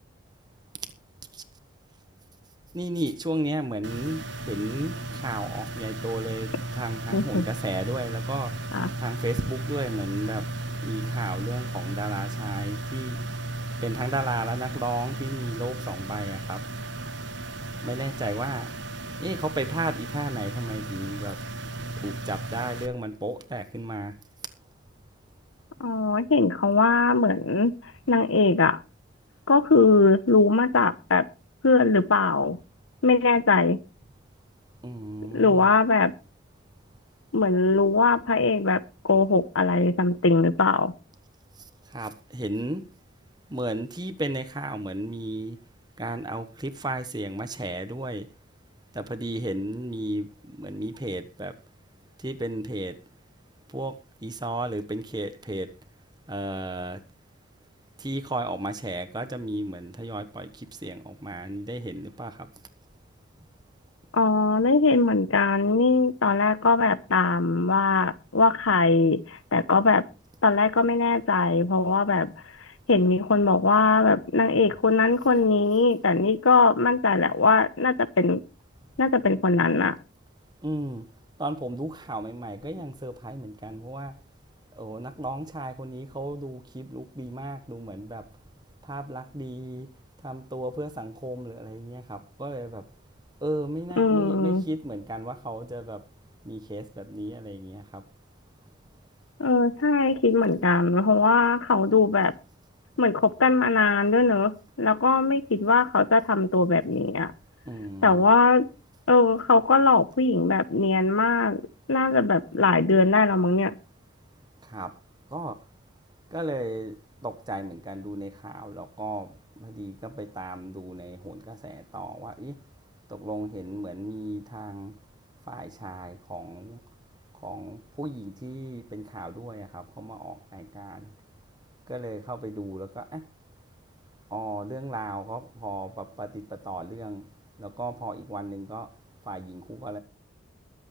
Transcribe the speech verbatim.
นี่นี่ช่วงเนี้ยเหมือนเห็นข่าวออกใหญ่โตเลยทางทางโหนกระแสด้วย แล้วก็ทาง Facebook ด้วยเหมือนแบบมีข่าวเรื่องของดาราชายที่เป็นทั้งดาราและนักร้องที่มีโรคสองใบอะครับ ไม่แน่ใจว่าเอ๊ะเขาไปพลาดอีท่าไหนทำไมถึงแบบถูกจับได้เรื่องมันโป๊ะแตกขึ้นมา อ๋อเห็นเขาว่าเหมือนนางเอกอ่ะก็คือรู้มาจากแบบเพื่อนหรือเปล่าไม่แน่ใจอืหรือว่ามแบบเหมือนรู้ว่าพระเอกแบบโกหกอะไรซัมติงหรือเปล่าครับเห็นเหมือนที่เป็นในข่าวเหมือนมีการเอาคลิปไฟล์เสียงมาแฉด้วย แต่พอดีเห็นมีเหมือนมีเพจแบบที่เป็นเพจพวกอีซอหรือเป็นเพจเพจเอ่อที่คอยออกมาแฉก็จะมีเหมือนทยอยปล่อยคลิปเสียงออกมานี่ได้เห็นหรือเปล่าครับอ๋อได้เห็นเหมือนกันนี่ตอนแรกก็แบบตามว่าว่าใครแต่ก็แบบตอนแรกก็ไม่แน่ใจเพราะว่าแบบเห็นมีคนบอกว่าแบบนางเอกคนนั้นคนนี้แต่นี่ก็มั่นใจแหละว่าน่าจะเป็นน่าจะเป็นคนนั้นอะอืมตอนผมดูข่าวใหม่ๆก็ยังเซอร์ไพรส์เหมือนกันเพราะว่าโอ้นักร้องชายคนนี้เขาดูคลิปลุคดีมากดูเหมือนแบบภาพลักษณ์ดีทำตัวเพื่อสังคมหรืออะไรเงี้ยครับก็เลยแบบเออไม่น่าอืไม่ไม่คิดมเหมือนกันว่าเขาจะแบบมีเคสแบบนี้อะไรเงี้ยครับเออใช่คิดเหมือนกันเพราะว่าเขาดูแบบเหมือนคบกันมานานด้วยเนอะแล้วก็ไม่คิดว่าเขาจะทำตัวแบบนี้อะอืมแต่ว่าเออเขาก็หลอกผู้หญิงแบบเนียนมากน่าจะแบบหลายเดือนได้แล้วมั้งเนี่ยครับก็ก็เลยตกใจเหมือนกันดูในข่าวแล้วก็พอดีก็ไปตามดูในโหนกระแสต่อว่าอีตกลงเห็นเหมือนมีทางฝ่ายชายของของผู้หญิงที่เป็นข่าวด้วยอะครับเขามาออกรายการ ก็เลยเข้าไปดูแล้วก็เอะอ๋อเรื่องราวก็พอปะปะติดประต่อเรื่อง แล้วก็พออีกวันหนึ่งก็ฝ่ายหญิงคู่กรณี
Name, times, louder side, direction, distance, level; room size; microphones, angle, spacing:
voice 1, 2.7-8.5 9.0-10.4 10.8-13.2 13.8-16.6 17.8-18.7 19.2-21.4 22.0-24.1 34.8-35.7 41.9-42.8 43.5-45.6 46.0-48.3 48.9-51.5 52.2-52.9 53.7-53.9 54.2-55.7 56.3-57.0 58.0-62.4 80.6-81.0 81.4-84.1 84.8-88.2 88.8-89.9 90.2-92.8 93.4-96.0 96.4-98.0 107.7-108.2 114.7-114.9 115.3-115.6 116.3-116.9 117.2-119.3 119.6-122.5 123.1-124.9 125.5-126.8 127.4-131.0 131.9-133.2 134.3-137.3 137.6-138.9 139.3-140.0, right 1 dB, 20° right, 1.1 m, -34 dB
sound 1, 3.8-22.9, right 2 dB, 60° right, 1.2 m, -34 dB
voice 2, 7.1-7.4 8.7-8.9 25.8-27.7 28.1-28.8 29.5-31.2 31.6-32.6 33.0-33.8 35.3-36.1 37.3-40.9 64.1-69.2 69.5-70.0 70.4-72.3 72.9-78.4 79.0-80.0 94.0-94.6 99.4-102.3 103.0-104.5 104.8-107.3 108.0-108.7 109.1-111.6 111.9-113.7, left 3 dB, 85° left, 1.0 m, -21 dB
22.0 x 8.1 x 3.3 m
head